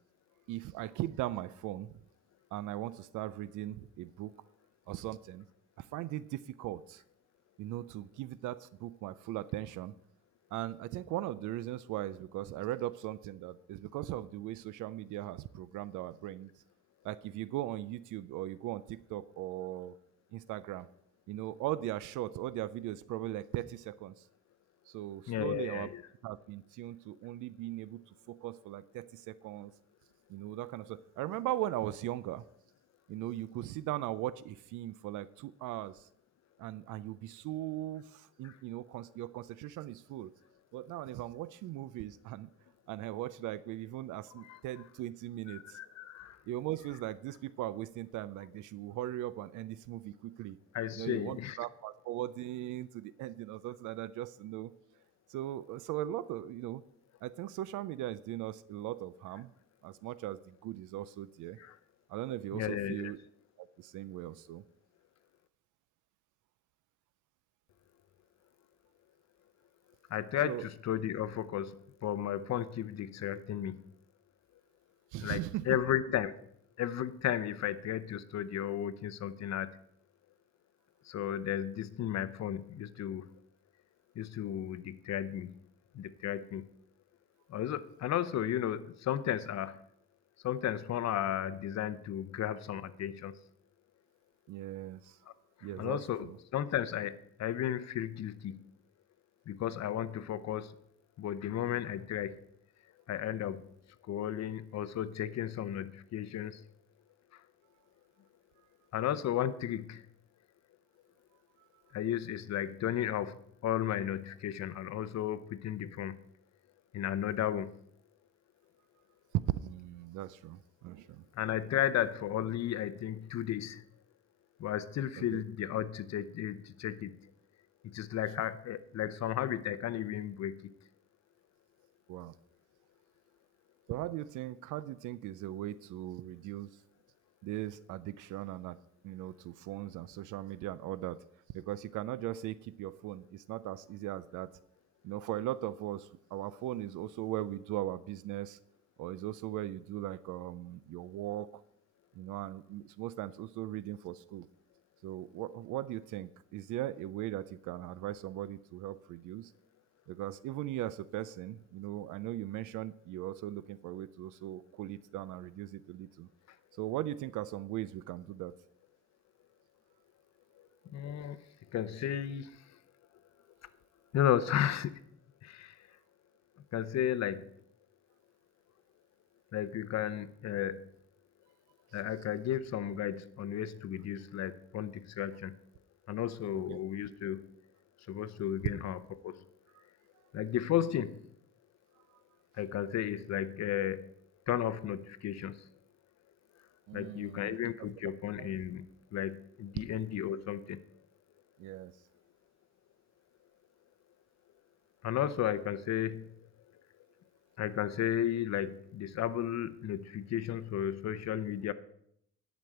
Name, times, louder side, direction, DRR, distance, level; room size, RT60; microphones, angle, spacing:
voice 1, 0.5-2.0 2.5-4.3 4.9-5.4 5.8-7.0 7.6-9.9 10.5-16.5 17.0-19.9 20.3-20.9 21.3-24.3 24.9-25.9 26.2-29.7 30.3-32.4 33.1-36.1 36.6-40.3 40.7-42.5 42.9-45.8 46.5-50.6 50.9-54.7 55.3-56.8 57.2-59.5 59.8-61.6 62.1-63.2 63.6-64.6 70.4-70.7 75.1-75.7 94.5-95.2 95.6-96.4 119.6-121.2 125.2-125.4 132.1-132.3 133.9-136.7 137.4-138.8 139.0-141.2 141.5-144.5 145.0-148.6 149.0-151.6 152.2-154.5 155.0-159.5 160.1-166.3 166.8-168.5 186.5-186.8 196.9-197.9 198.4-198.5 201.6-201.9, right 14 dB, 85° right, 17 dB, 0.5 m, -39 dB
voice 2, 25.3-26.0 38.4-38.6 44.4-44.6 45.5-46.4 50.7-51.6 61.6-61.8 62.5-63.1 70.1-73.8 75.2-76.3 76.8-79.7 81.1-83.3 84.2-85.6 85.9-86.6 87.5-89.8 90.4-93.3 95.8-96.3 96.5-98.6 99.5-100.7 101.2-102.4 103.1-103.6 104.1-106.6 108.9-110.0 111.9-113.4 113.6-116.2 116.9-117.7 121.3-123.8 124.6-127.2 127.8-130.6 170.9-171.4 171.7-172.6 174.1-175.0 175.4-175.7 176.7-177.5 179.5-180.8 181.9-185.5 186.1-187.4 188.1-189.0 189.2-189.4 190.3-191.2 192.6-194.1 194.5-195.6 196.9-200.8 205.0-206.3 207.6-211.7, left 11 dB, 60° left, 13 dB, 0.7 m, -34 dB
10.5 x 5.1 x 7.9 m, 0.71 s
cardioid pair, 90°, 30 cm